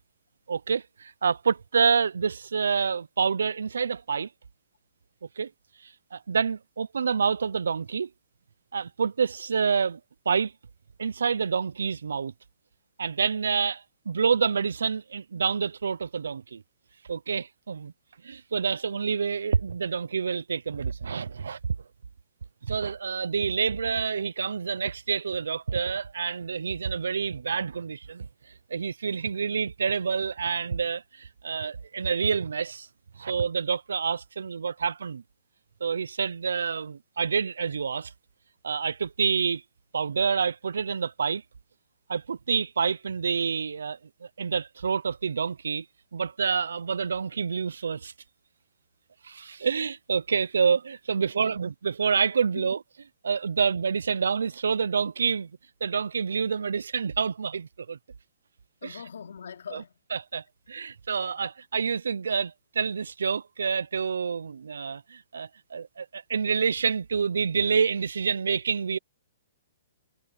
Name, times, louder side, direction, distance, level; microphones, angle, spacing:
voice 1, 0.5-4.3 5.4-5.5 5.8-8.1 8.7-10.0 10.3-10.5 11.0-12.3 13.0-16.6 17.1-17.9 18.2-21.6 22.6-28.3 28.7-32.9 33.2-35.2 35.8-38.1 38.6-39.6 39.9-41.4 42.1-45.9 46.1-48.1 49.2-52.8 53.2-55.5 55.8-58.0 58.8-59.0 59.7-59.8 60.1-69.0, right 6 dB, 90° right, 0.5 m, -28 dB
voice 2, 51.1-51.7 52.5-52.7 58.8-59.9, left 7 dB, 80° left, 2.9 m, -42 dB
hypercardioid pair, 150°, 0 cm